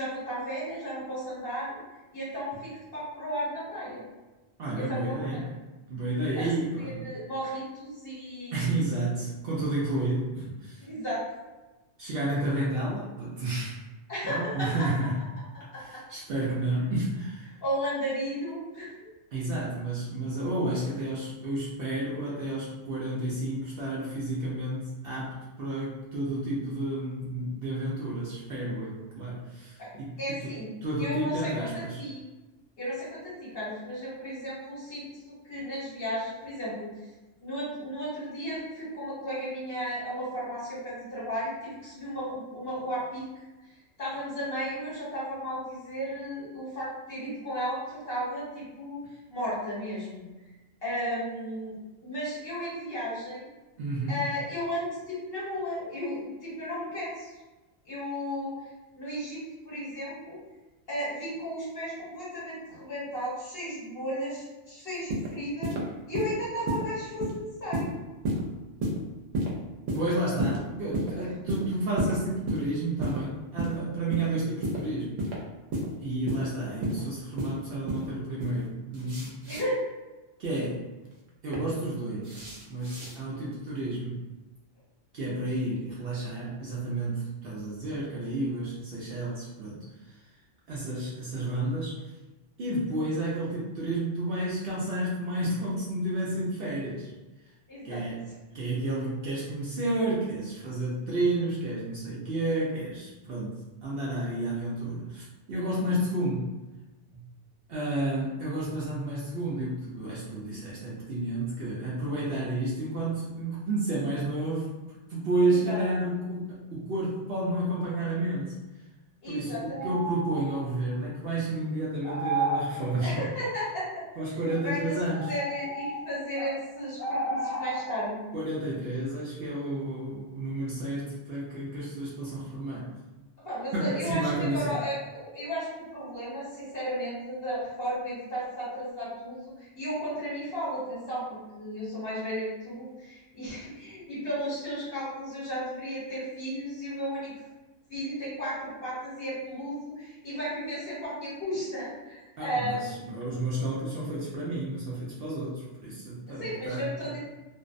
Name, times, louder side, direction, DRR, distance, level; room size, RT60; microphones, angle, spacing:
voice 1, 0.0-1.8 2.1-4.0 4.7-5.5 6.3-6.5 6.8-8.7 10.8-11.2 14.1-14.9 15.7-15.8 17.6-18.9 29.8-29.9 30.2-30.7 31.0-32.2 32.8-36.9 37.4-43.3 44.0-49.0 49.3-50.3 50.8-51.7 52.0-53.5 54.1-57.3 57.8-58.7 59.0-60.4 60.9-65.7 66.1-67.9 79.5-79.8 97.7-98.0 115.4-115.8 119.2-119.9 123.0-124.0 124.6-125.0 125.3-128.3 133.4-147.3 147.9-153.2 156.4-157.2, equal, 50° left, -8 dB, 1.2 m, -34 dB
voice 2, 4.6-5.4 5.9-7.0 8.5-10.8 12.0-13.8 14.2-15.2 15.8-17.5 19.3-30.5 30.8-32.0 53.8-54.2 69.9-75.2 76.0-79.3 80.4-80.9 81.4-82.4 82.7-84.2 85.1-90.2 90.7-92.0 92.6-97.1 97.8-98.2 98.5-106.5 107.1-107.2 107.7-114.8 115.1-118.6 119.3-123.2 124.2-125.3 128.3-132.9 133.7-134.8 152.4-156.9, right 1 dB, 60° right, -6 dB, 0.7 m, -31 dB
sound 1, 64.9-65.3 65.6-65.8 66.1-66.3 66.7-66.8 67.2-67.4 67.7-67.9 68.2-68.4 68.8-69.0 69.3-69.5 69.9-70.0 70.4-70.6 70.9-71.1 71.5-71.6 72.0-72.1 72.5-72.6 73.0-73.2 73.6-73.8 74.1-74.3 74.6-74.8 75.2-75.4 75.7-75.9 76.3-76.4 76.8-77.0 77.4-77.5 77.9-78.1 78.4-78.6 78.9-79.6 81.0-81.6 82.2-83.2, right 1 dB, 85° right, 1.0 m, -31 dB
sound 2, 119.7-120.5 122.0-122.7 124.5-124.6 125.1-126.5 127.0-127.9, right 2 dB, 70° left, 1.0 m, -32 dB
2.5 x 2.0 x 2.4 m, 1.1 s
omnidirectional pair, 1.3 m